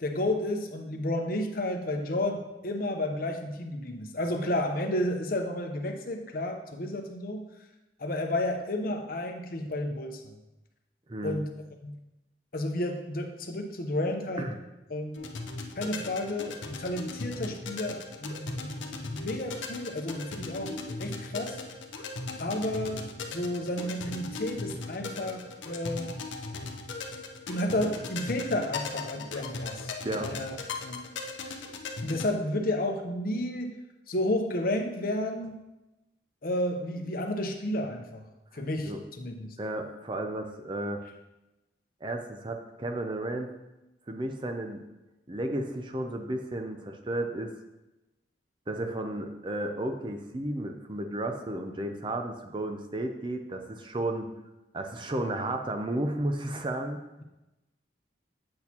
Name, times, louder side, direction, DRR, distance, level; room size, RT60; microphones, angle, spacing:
voice 1, 0.0-7.4 8.0-10.4 11.2-11.5 11.8-12.0 12.5-14.5 14.9-15.2 15.8-21.6 22.4-26.1 27.5-30.6 30.8-31.0 32.0-33.7 34.1-35.6 36.4-38.2 38.5-38.9 39.2-39.6, left 1 dB, 50° left, 4 dB, 0.7 m, -31 dB
voice 2, 11.1-11.4 14.4-14.6 30.0-30.4 38.5-39.0 39.6-41.0 42.0-43.5 44.1-44.8 45.3-47.5 48.7-54.3 54.7-57.0, right 1 dB, 25° right, 5 dB, 0.5 m, -33 dB
Someone Outside - Loop, 15.1-32.3, left 3 dB, 90° left, 0.7 m, -38 dB
8.6 x 6.2 x 2.9 m, 0.98 s
head